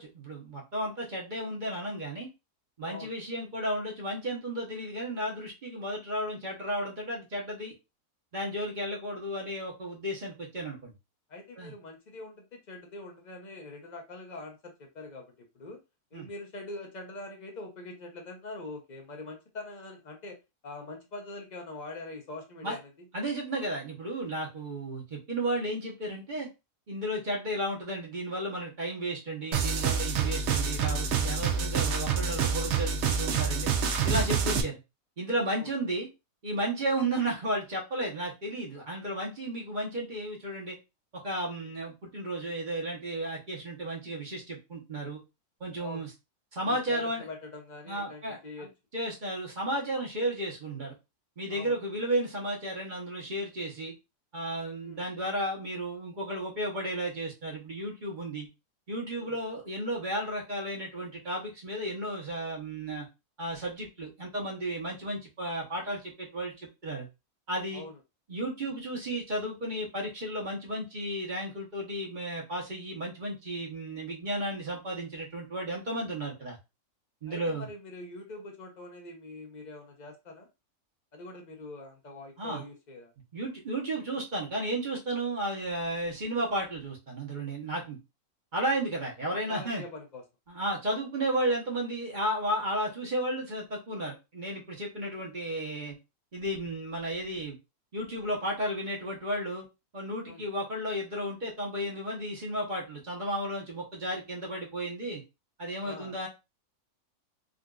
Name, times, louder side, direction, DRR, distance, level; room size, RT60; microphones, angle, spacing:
voice 1, 0.0-2.3 2.8-7.7 8.3-10.9 11.6-11.7 16.1-16.2 22.6-22.8 23.1-26.5 26.9-33.7 34.0-34.8 35.2-36.1 36.4-40.8 41.1-45.2 45.6-46.1 46.5-47.3 47.9-50.9 51.4-53.9 54.3-58.5 58.9-63.0 63.4-66.5 66.8-67.1 67.5-67.8 68.3-76.6 77.2-77.7 82.4-82.6 83.3-88.0 88.5-89.8 90.5-95.9 96.3-97.6 97.9-99.7 99.9-105.2 105.6-106.3, right 1 dB, 35° right, -2 dB, 1.0 m, -33 dB
voice 2, 11.3-15.8 16.1-20.4 20.6-23.1 35.5-35.7 41.5-41.7 45.8-46.1 46.7-48.7 51.5-51.7 54.8-55.1 59.2-59.4 67.7-68.0 77.3-80.5 81.1-83.1 89.5-90.2 100.3-100.5 105.8-106.1, left 2 dB, 40° left, 1 dB, 0.7 m, -43 dB
sound 1, 29.5-34.6, right 6 dB, 65° right, 0.7 m, -27 dB
3.7 x 2.5 x 2.3 m, 0.25 s
omnidirectional pair, 1.6 m